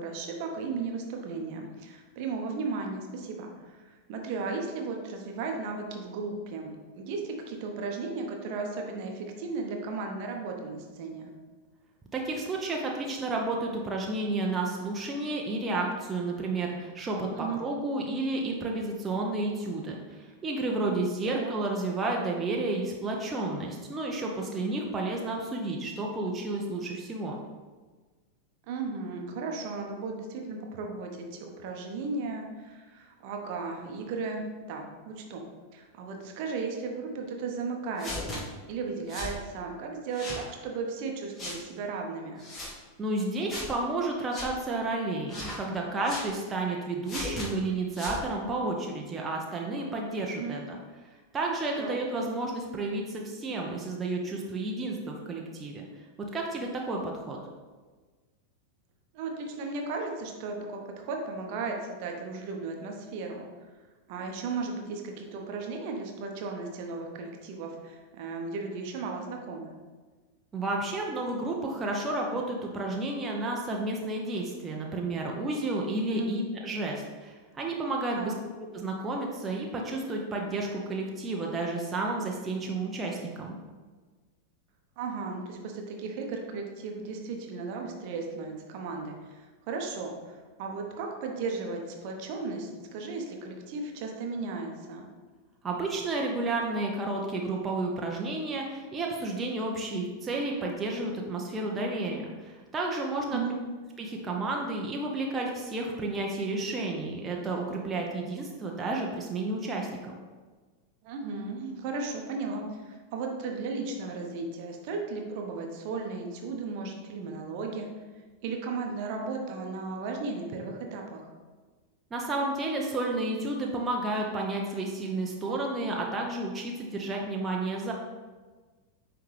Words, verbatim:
ошибок и мини-выступления. Прямого внимания. Спасибо. Смотрю, а если вот развивать навыки в группе, есть ли какие-то упражнения, которые особенно эффективны для командной работы на сцене? В таких случаях отлично работают упражнения на слушание и реакцию, например, шепот по кругу или импровизационные этюды. Игры вроде зеркала развивают доверие и сплоченность, но еще после них полезно обсудить, что получилось лучше всего. Мгм. Хорошо, надо будет действительно попробовать эти упражнения. Ага, игры, да, учту. А вот скажи, если в группе кто-то замыкается или выделяется, как сделать так, чтобы все чувствовали себя равными? Ну, здесь поможет ротация ролей, когда каждый станет ведущим или инициатором по очереди, а остальные поддержат это. Также это дает возможность проявиться всем и создает чувство единства в коллективе. Вот как тебе такой подход? Ну вот лично мне кажется, что такой подход помогает создать дружелюбную атмосферу. А еще, может быть, есть какие-то упражнения для сплоченности новых коллективов, э, где люди еще мало знакомы. Вообще в новых группах хорошо работают упражнения на совместное действие, например, узел или имя жест. Они помогают быстрее познакомиться и почувствовать поддержку коллектива даже самым застенчивым участникам. Ага, ну то есть после таких игр коллектив действительно, да, быстрее становится командой. Хорошо. А вот как поддерживать сплоченность, скажи, если коллектив часто меняется? Обычно регулярные короткие групповые упражнения и обсуждение общих целей поддерживают атмосферу доверия. Также можно отметить успехи команды и вовлекать всех в принятие решений. Это укрепляет единство даже при смене участников. Мгм. Хорошо, поняла. А вот для личного развития стоит ли пробовать сольные этюды, может, или монологи? Или командная работа, она важнее на первых этапах? На самом деле сольные этюды помогают понять свои сильные стороны, а также учиться держать внимание за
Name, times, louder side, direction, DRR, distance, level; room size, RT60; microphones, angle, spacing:
voice 1, 0.0-11.3 17.3-17.6 21.3-21.5 28.7-35.4 35.7-42.5 50.3-50.6 51.8-52.0 59.1-63.4 64.1-69.7 76.1-76.3 78.2-78.4 85.0-95.1 103.3-103.6 111.0-117.9 118.4-121.3, right 4 dB, 45° right, 2 dB, 0.9 m, -35 dB
voice 2, 12.1-27.4 43.0-50.8 51.3-55.8 56.3-57.4 70.5-78.3 78.7-83.5 95.6-103.4 104.0-110.1 122.1-127.9, right 2 dB, 20° right, -1 dB, 0.7 m, -31 dB
sound 1, 38.0-38.4 39.1-39.4 40.1-40.4 41.4-41.6 42.4-42.7 43.5-43.7 44.3-44.5 45.3-45.6 46.0-46.3 47.1-47.5 47.9-48.2, left 2 dB, 25° left, 1.3 m, -37 dB
9.1 x 3.4 x 3.3 m, 1.4 s
figure-of-eight pair, 90°, 0 cm